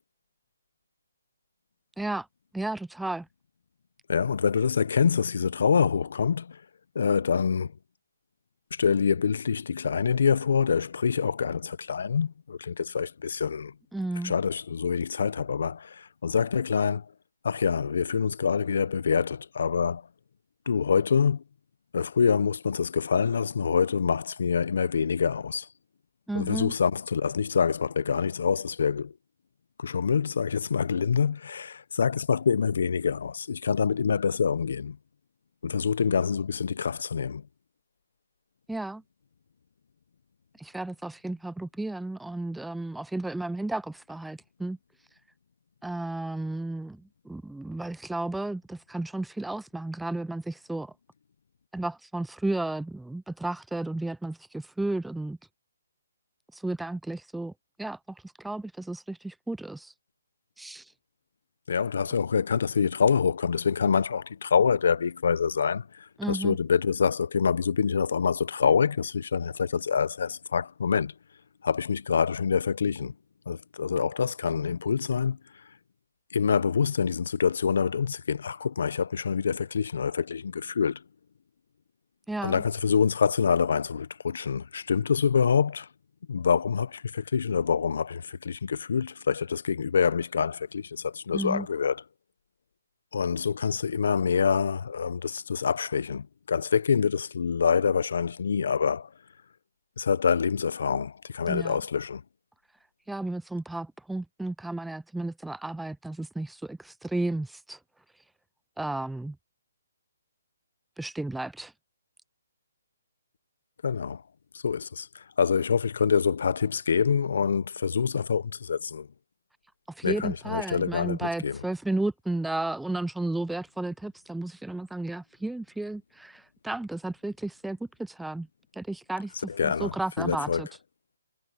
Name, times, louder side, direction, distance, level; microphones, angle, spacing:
voice 1, 2.0-2.3 2.5-3.3 13.9-14.3 26.3-26.7 38.7-39.0 40.6-44.8 45.8-50.9 51.7-55.4 56.5-57.5 57.8-59.9 60.6-60.9 66.2-66.6 82.3-82.6 91.3-91.7 101.5-101.8 103.1-107.8 108.8-109.4 111.0-111.7 120.0-128.5 128.7-130.7, right 2 dB, ahead, 0.3 m, -33 dB
voice 2, 4.1-6.6 6.9-7.7 8.7-13.7 14.2-17.1 17.4-20.1 20.7-21.4 21.9-25.7 26.3-29.1 29.8-35.0 35.6-37.4 61.7-71.1 71.6-73.1 73.5-75.4 76.3-81.0 82.4-85.9 86.3-92.0 93.1-99.1 100.0-102.2 113.8-114.2 114.5-119.1 120.0-121.6 129.5-130.7, left 6 dB, 65° left, 0.8 m, -26 dB
hypercardioid pair, 160°, 0 cm